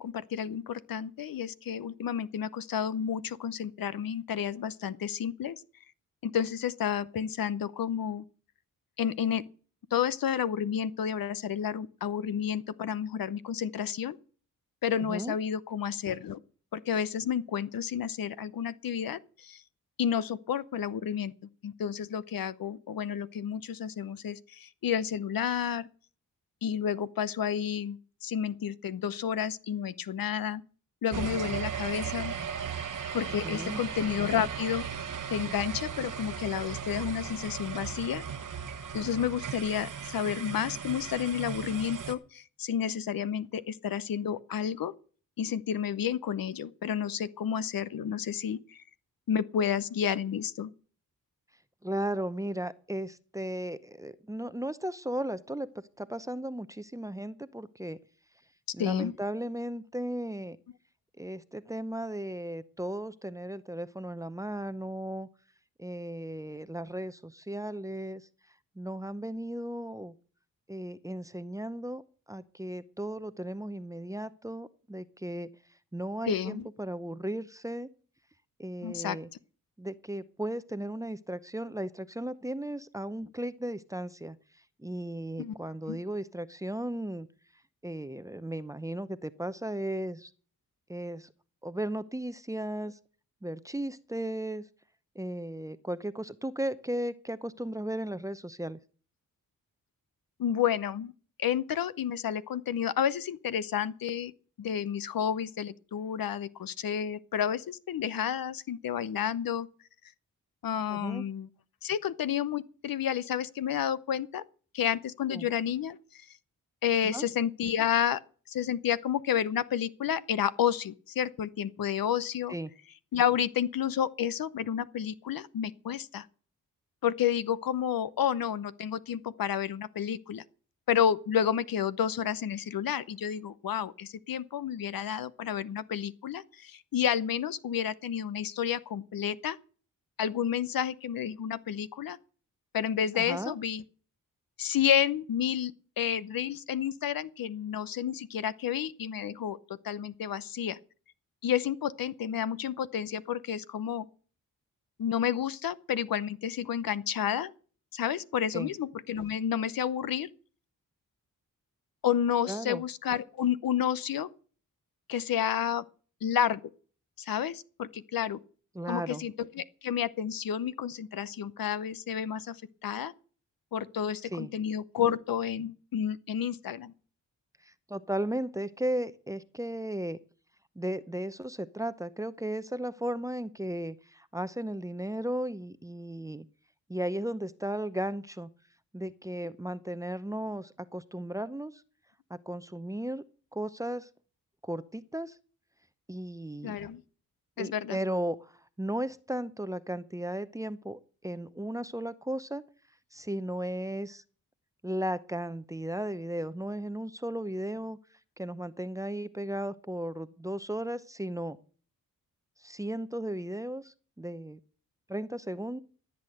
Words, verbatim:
compartir algo importante y es que últimamente me ha costado mucho concentrarme en tareas bastante simples. Entonces estaba pensando como en, en el- todo esto del aburrimiento, de abrazar el arru- aburrimiento para mejorar mi concentración, pero no he Ujú. sabido cómo hacerlo, porque a veces me encuentro sin hacer alguna actividad y no soporto el aburrimiento. Entonces lo que hago, o bueno, lo que muchos hacemos es ir al celular y luego paso ahí, sin mentirte, dos horas y no he hecho nada. Luego me duele la cabeza porque este Okey. contenido rápido te engancha, pero como que a la vez te deja una sensación vacía. Entonces me gustaría saber más cómo estar en el aburrimiento sin necesariamente estar haciendo algo y sentirme bien con ello, pero no sé cómo hacerlo. No sé si me puedas guiar en esto. Claro, mira, este, eh, no no estás sola, esto le pa está pasando a muchísima gente porque Sí, lamentablemente este tema de todos tener el teléfono en la mano, eh, las redes sociales, nos han venido, eh, enseñando a que todo lo tenemos inmediato, de que no hay sí, tiempo para aburrirse, eh, exacto. de que puedes tener una distracción. La distracción la tienes a un clic de distancia. Y cuando Ujú. digo distracción, eh, me imagino que te pasa es, es o ver noticias, ver chistes, eh, cualquier cosa. ¿Tú qué, qué, qué acostumbras ver en las redes sociales? Bueno, entro y me sale contenido, a veces interesante, de mis hobbies, de lectura, de coser, pero a veces pendejadas, gente bailando. Ujú, Am, sí, contenido muy trivial. ¿Y sabes qué me he dado cuenta? Que antes, cuando yo sí, era niña, eh, se ajá, sentía se sentía como que ver una película era ocio, ¿cierto? El tiempo de ocio. sí, Y ahorita incluso eso, ver una película, me cuesta. Porque digo como: "Oh, no, no tengo tiempo para ver una película", pero luego me quedo dos horas en el celular, y yo digo: "Guau, ese tiempo me hubiera dado para ver una película, y al menos hubiera tenido una historia completa, algún mensaje que me dijo una película", pero en vez de eso ajá, vi cien mil eh, reels en Instagram que no sé ni siquiera qué vi, y me dejó totalmente vacía. Y es impotente, me da mucha impotencia porque es como no me gusta, pero igualmente sigo enganchada, ¿sabes? Por eso sí, mismo, porque no me no me sé aburrir o no sé claro, buscar un un ocio que sea largo, ¿sabes? Porque, claro, como que claro, siento que que mi atención, mi concentración cada vez se ve más afectada por todo este sí. contenido corto en, mm, en Instagram. Totalmente, es que es que de de eso se trata. Creo que esa es la forma en que hacen el dinero y y y ahí es donde está el gancho de que mantenernos acostumbrarnos a consumir cosas cortitas y Claro, es y verdad. pero no es tanto la cantidad de tiempo en una sola cosa, sino es la cantidad de videos. No es en un solo video que nos mantenga ahí pegados por dos horas, sino cientos de videos de treinta segundos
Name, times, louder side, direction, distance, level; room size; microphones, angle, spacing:
voice 1, 0.0-5.5 6.2-8.2 9.0-9.4 9.9-14.2 14.8-16.4 16.7-19.6 20.0-21.3 21.6-25.9 26.6-30.6 31.0-32.3 33.1-34.8 35.3-38.2 38.9-44.9 45.4-48.8 49.3-50.7 58.8-59.1 76.3-76.7 78.8-79.2 85.4-85.6 85.9-86.0 100.4-101.1 101.4-104.3 104.6-109.7 110.6-111.5 111.8-114.4 114.7-116.0 116.8-118.2 118.5-122.5 123.1-126.3 127.0-130.4 130.9-139.6 140.2-142.2 142.7-143.8 144.6-149.6 149.8-150.8 151.4-154.1 155.0-157.5 157.9-160.3 162.0-164.3 165.1-165.8 166.2-166.6 167.2-168.4 168.9-173.1 173.7-176.9 196.6-197.0 197.6-198.0, left 9 dB, 75° left, 0.8 m, -30 dB
sound 1, 31.1-42.2, right 7 dB, 60° right, 1.2 m, -37 dB
voice 2, 33.3-33.8 51.8-55.7 56.0-58.0 58.7-60.6 61.2-65.3 65.8-68.2 68.8-70.1 70.7-72.0 72.3-75.5 75.9-77.9 78.6-79.3 79.8-84.4 84.8-87.3 87.8-90.3 90.9-91.3 91.6-93.0 93.4-94.6 95.1-98.8 110.9-111.2 115.3-115.5 117.0-117.3 122.5-122.7 143.1-143.5 158.5-158.7 162.5-162.8 168.7-169.2 174.3-174.5 177.6-180.2 180.8-186.5 186.9-188.5 188.9-191.7 192.3-193.2 193.5-194.1 194.6-195.4 196.1-196.8 197.6-198.5 198.8-202.6 203.1-204.2 204.8-208.0 208.4-211.6 212.6-214.6 215.1-215.8, right 1 dB, 10° right, 0.7 m, -35 dB
14.0 x 8.5 x 7.8 m
wide cardioid pair, 100°, 35 cm